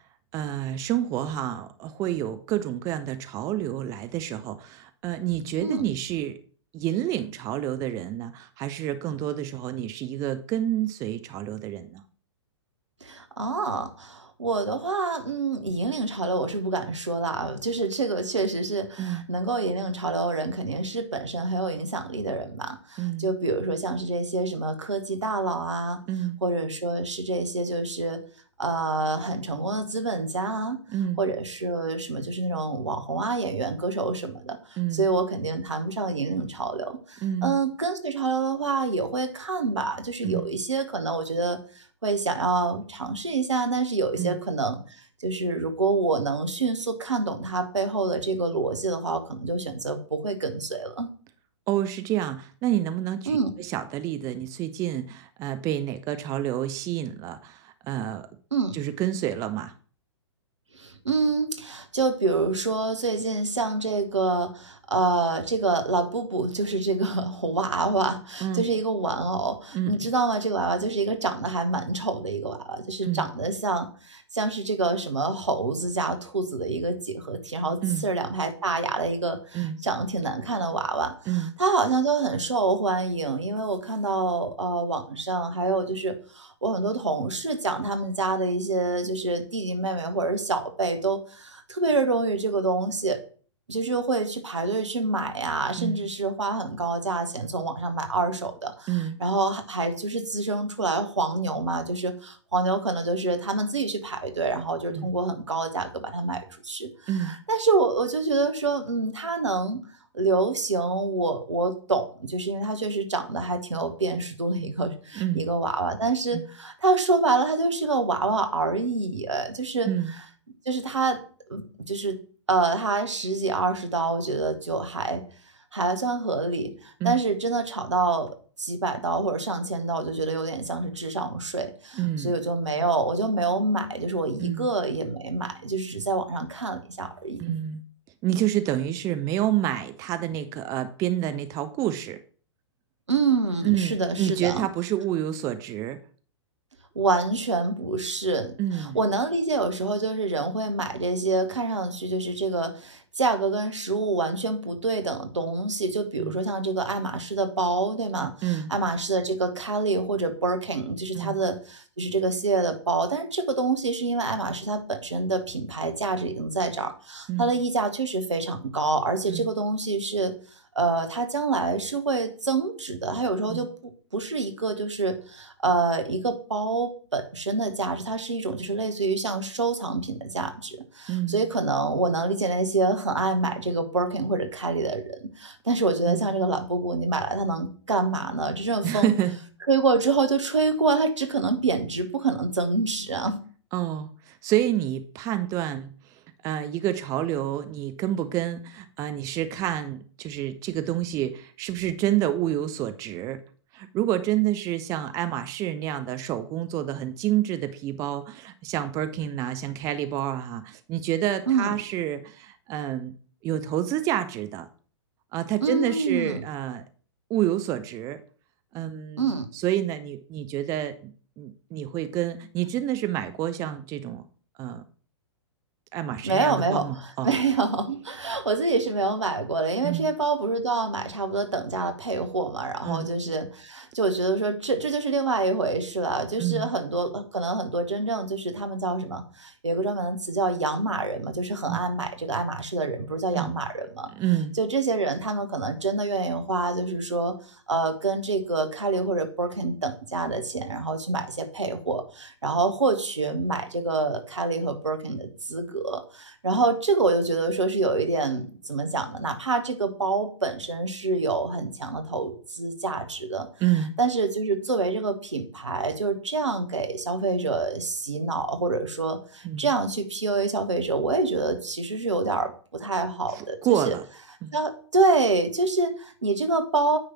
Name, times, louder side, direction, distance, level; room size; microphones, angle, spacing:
voice 1, 0.3-6.3 6.7-12.0 19.0-19.3 23.0-23.3 26.1-26.4 30.9-31.2 34.8-35.1 37.2-37.6 40.2-40.5 44.2-44.4 51.7-58.2 58.7-59.7 68.4-68.7 69.7-69.9 73.0-73.3 77.8-78.1 79.5-79.8 81.3-81.5 95.8-96.0 98.9-99.2 104.9-105.1 107.1-107.4 115.1-115.4 116.3-116.4 119.8-120.1 127.0-127.2 131.9-132.3 134.4-134.7 137.4-137.8 138.2-142.2 143.6-146.0 148.6-149.0 156.2-156.4 158.2-158.7 161.1-161.4 167.3-167.5 169.3-169.5 173.5-173.7 181.1-181.4 186.1-186.3 188.8-189.4 193.7-195.9 196.4-203.4 203.7-213.1 213.4-214.7 215.3-216.8 217.3-218.2 218.7-221.1 221.4-224.2 224.6-224.8 225.9-227.3 229.8-230.1 232.8-233.1 236.4-236.7 241.7-241.8 243.3-243.5 244.2-244.5 263.6-263.9 269.4-269.7 273.3-274.0 274.4-274.6, right 12 dB, 20° right, 0.5 m, -28 dB
voice 2, 13.0-26.0 26.4-28.2 28.6-30.8 31.2-34.6 34.9-41.6 42.0-44.8 45.2-51.1 53.3-53.5 58.5-58.8 60.7-93.2 93.7-106.9 107.2-109.8 110.1-119.9 120.7-121.2 121.5-122.2 122.5-125.2 125.7-137.6 143.1-144.6 146.9-170.3 170.7-173.7 174.1-189.2 189.7-193.4 211.5-211.7 215.6-216.4 219.2-219.5 226.2-244.1 244.6-247.3 247.7-263.5 264.0-273.9 274.5-277.0, right 3 dB, 75° right, 1.2 m, -26 dB
9.2 x 3.2 x 5.8 m
figure-of-eight pair, 110°, 15 cm